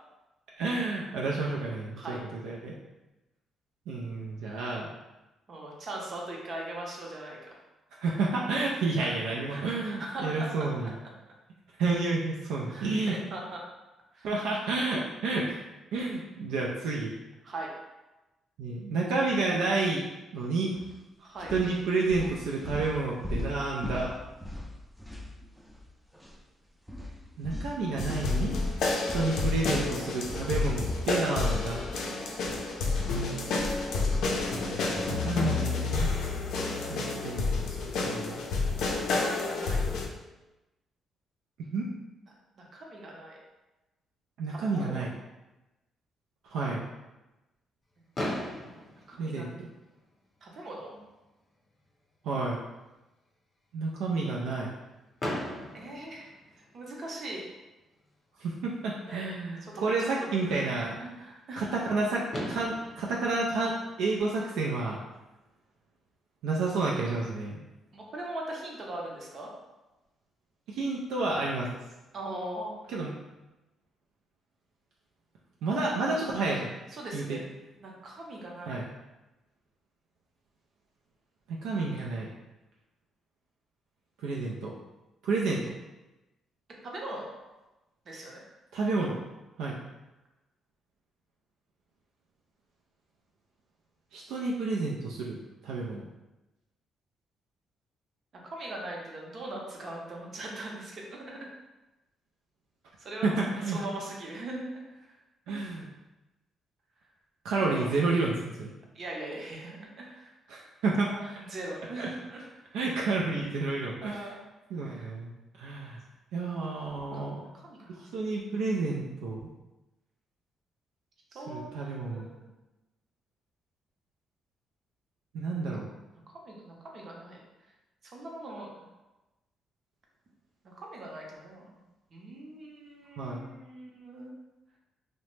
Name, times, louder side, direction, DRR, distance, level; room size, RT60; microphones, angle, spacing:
voice 1, 0.6-2.8 3.9-4.9 8.0-10.9 11.8-13.2 14.2-15.6 15.9-17.1 18.6-20.0 20.3-20.8 21.5-24.1 27.4-28.6 29.1-31.8 35.1-36.1 36.9-38.4 41.7-41.9 44.4-45.1 46.5-46.8 49.2-49.7 52.2-52.6 53.7-54.7 58.4-61.0 61.6-65.0 66.4-67.6 70.7-71.7 72.9-73.1 75.6-76.7 77.1-77.4 78.7-78.9 81.5-82.3 84.2-84.8 85.2-85.7 88.7-89.2 89.6-89.8 94.1-95.4 95.6-96.0 103.2-103.8 105.5-105.9 107.4-108.7 110.5-111.2 112.0-112.1 112.7-114.3 114.7-115.3 115.6-116.0 116.3-117.4 118.1-119.4 121.5-122.3 125.3-125.9 133.2-133.4, right 3 dB, 85° right, -3 dB, 0.3 m, -30 dB
voice 2, 5.5-7.6 9.0-10.5 12.7-13.6 14.1-14.3 17.4-17.7 21.2-21.5 37.2-37.5 39.2-39.9 42.6-43.4 44.5-45.0 49.1-49.5 50.4-51.0 55.7-56.3 56.7-57.4 59.1-59.3 59.7-60.7 61.0-61.6 67.9-69.5 72.1-72.7 76.9-77.4 77.8-78.8 86.8-87.3 88.1-88.4 98.5-101.4 103.0-104.7 105.5-105.6 107.7-107.9 109.0-110.3 111.1-112.5 114.0-114.4 114.9-115.1 117.1-117.2 117.6-118.1 121.3-122.4 125.8-126.0 126.4-127.4 128.1-128.9 130.6-131.7 132.1-134.3, right 1 dB, 55° right, -1 dB, 0.7 m, -40 dB
sound 1, 20.7-21.0 21.4-25.9 26.1-26.4 26.9-32.0 32.3-35.7, left 1 dB, 5° right, 0.4 m, -39 dB
sound 2, 28.0-40.1, left 3 dB, 80° left, 0.4 m, -30 dB
Fireworks, 48.1-50.2 51.0-51.1 51.3-51.5 51.8-51.9 55.2-57.0 58.7-58.8 61.9-62.0 62.3-64.6, left 1 dB, 40° left, 0.8 m, -38 dB
2.8 x 2.1 x 3.1 m, 1.0 s
cardioid pair, 80°, 0 cm